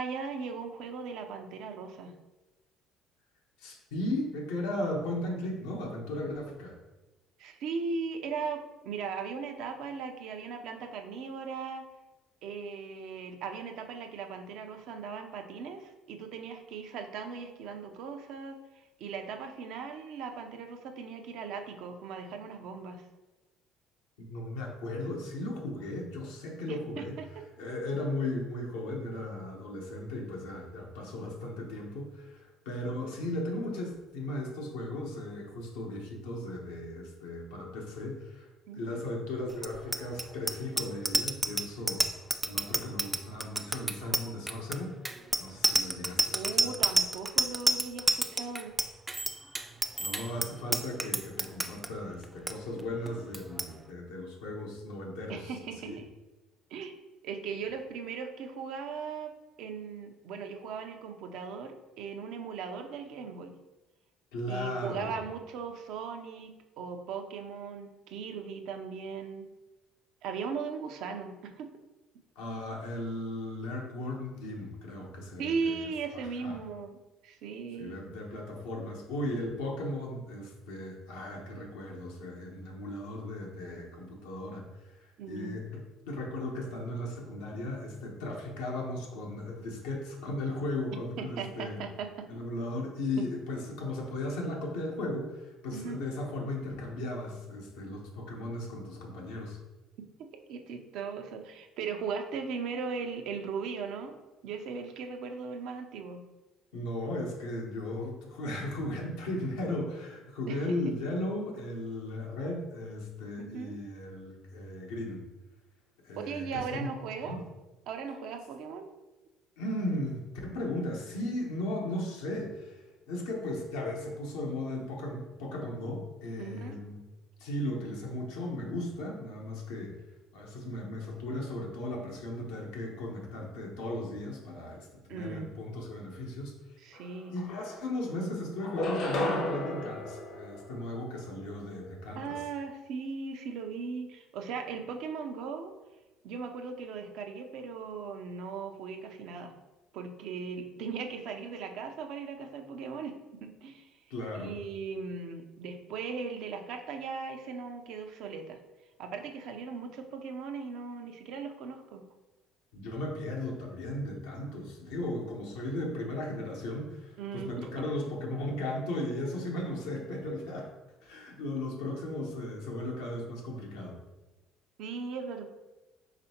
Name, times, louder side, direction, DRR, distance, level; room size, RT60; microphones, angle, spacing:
voice 1, 0.0-2.1 7.4-11.8 12.4-18.6 19.0-23.0 26.7-27.4 38.7-39.0 46.3-48.7 55.3-56.0 56.7-56.9 57.2-59.3 59.6-63.5 64.5-69.5 70.2-71.7 75.4-77.0 77.2-78.0 85.2-85.6 91.2-92.3 93.2-93.3 95.7-96.0 100.0-104.2 104.4-106.2 110.5-110.8 113.4-113.8 116.2-117.4 117.9-118.9 126.4-126.8 135.1-135.6 136.8-137.4 142.2-145.7 146.2-149.5 149.9-153.9 154.3-158.6 159.0-162.0 167.2-167.8 171.6-171.7 174.8-175.4, right 5 dB, 70° right, 5 dB, 0.6 m, -38 dB
voice 2, 3.6-6.8 24.3-27.2 27.6-38.5 38.7-45.0 45.4-46.7 50.0-55.5 55.8-56.0 64.3-65.2 72.4-75.8 76.1-76.6 77.8-85.8 86.1-91.8 92.3-99.6 106.7-115.2 116.0-116.9 117.2-117.4 119.6-127.0 127.4-130.0 130.3-136.5 137.3-142.4 154.1-154.5 162.7-170.7 171.0-174.0, left 1 dB, 90° left, -1 dB, 0.9 m, -36 dB
Bicycle bell, 39.6-51.9 52.2-52.5 52.8-53.1 53.3-53.7, right 2 dB, 15° right, 0.4 m, -29 dB
sound 1, 136.9-137.0 137.4-138.1 138.6-141.2, left 1 dB, 65° left, 0.9 m, -34 dB
5.0 x 3.4 x 2.8 m, 1.1 s
supercardioid pair, 70°, 0 cm